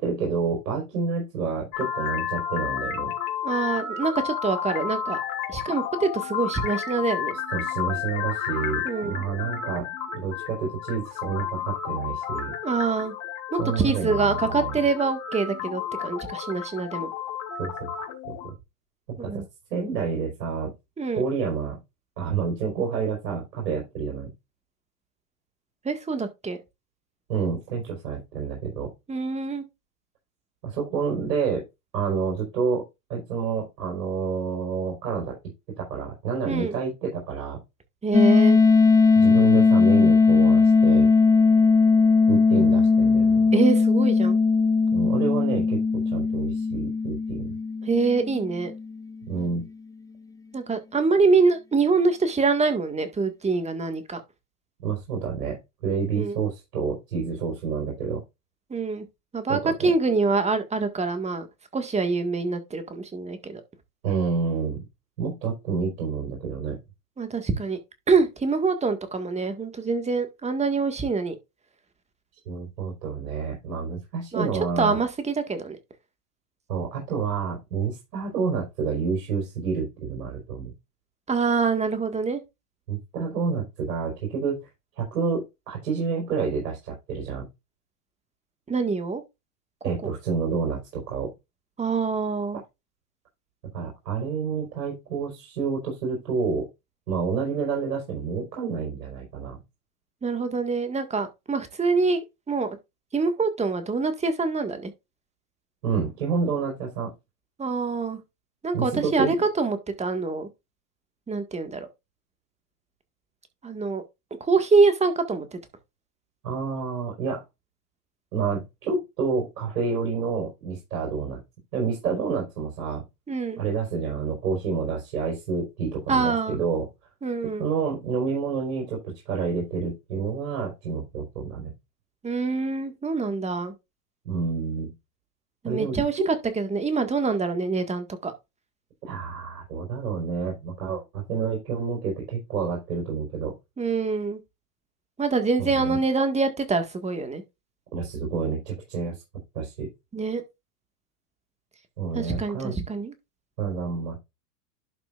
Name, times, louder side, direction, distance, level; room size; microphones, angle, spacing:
voice 1, 0.0-3.1 7.5-9.9 10.1-12.5 13.6-14.8 17.6-17.9 18.2-18.5 19.1-19.4 19.7-20.7 21.1-21.8 22.2-24.3 27.3-28.9 30.6-31.6 31.9-32.8 33.1-35.4 35.8-37.6 39.2-41.1 42.3-43.5 44.9-47.6 49.3-49.6 54.8-55.6 55.8-58.2 59.5-59.9 64.0-64.8 65.2-66.8 72.4-75.0 76.7-80.7 82.9-84.6 85.0-87.4 89.8-91.3 93.7-96.7 97.1-99.6 105.8-107.1 108.7-109.4 116.4-117.4 118.3-121.4 121.7-123.1 123.6-126.8 127.6-131.7 134.2-134.9 135.6-136.3 139.0-143.5 145.6-146.0 147.9-149.2 149.5-149.9 152.0-152.8 153.6-154.2, right 5 dB, 75° right, 4.7 m, -29 dB
sound 1, 1.7-18.5, left 8 dB, 45° left, 2.5 m, -32 dB
voice 2, 3.4-5.2 5.5-7.3 8.8-9.2 12.6-13.1 13.5-17.1 19.2-19.4 21.0-21.2 25.8-26.6 29.1-29.6 36.4-36.8 38.0-38.6 43.5-44.4 47.8-48.7 50.5-54.2 56.1-56.4 58.7-59.0 59.3-61.5 61.7-63.6 67.2-67.8 68.1-71.3 74.3-74.5 74.8-75.8 81.3-82.4 88.7-89.2 91.8-92.6 100.2-102.8 103.1-104.9 107.6-108.2 108.6-110.5 111.3-111.9 113.6-114.0 114.4-115.6 123.3-123.6 126.1-126.6 127.2-127.7 132.2-133.7 135.6-138.3 143.8-144.4 145.2-147.4 150.1-150.4 152.1-153.1, right 4 dB, 15° right, 1.7 m, -25 dB
sound 2, 38.1-48.8, left 4 dB, 10° left, 0.6 m, -19 dB
11.5 x 6.2 x 2.5 m
hypercardioid pair, 105°, 48 cm